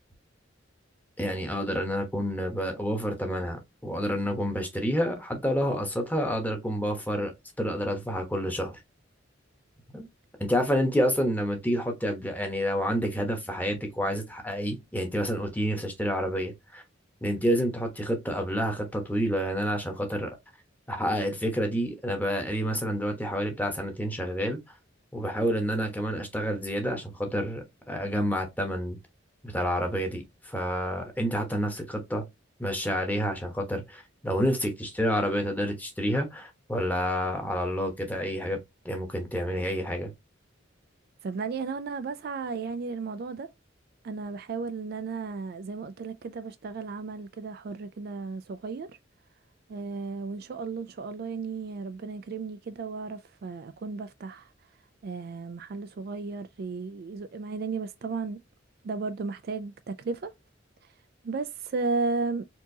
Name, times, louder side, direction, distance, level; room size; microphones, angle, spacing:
voice 1, 1.2-7.3 7.6-8.8 9.9-10.1 10.4-16.8 17.2-20.3 20.9-24.6 25.1-29.0 29.4-32.2 32.6-38.6 38.8-40.1, equal, 10° left, 1.1 m, -29 dB
voice 2, 41.2-43.5 44.0-49.0 49.7-54.5 55.0-58.4 58.8-60.3 61.2-62.4, right 4 dB, 50° right, 0.3 m, -34 dB
4.4 x 2.9 x 2.7 m
head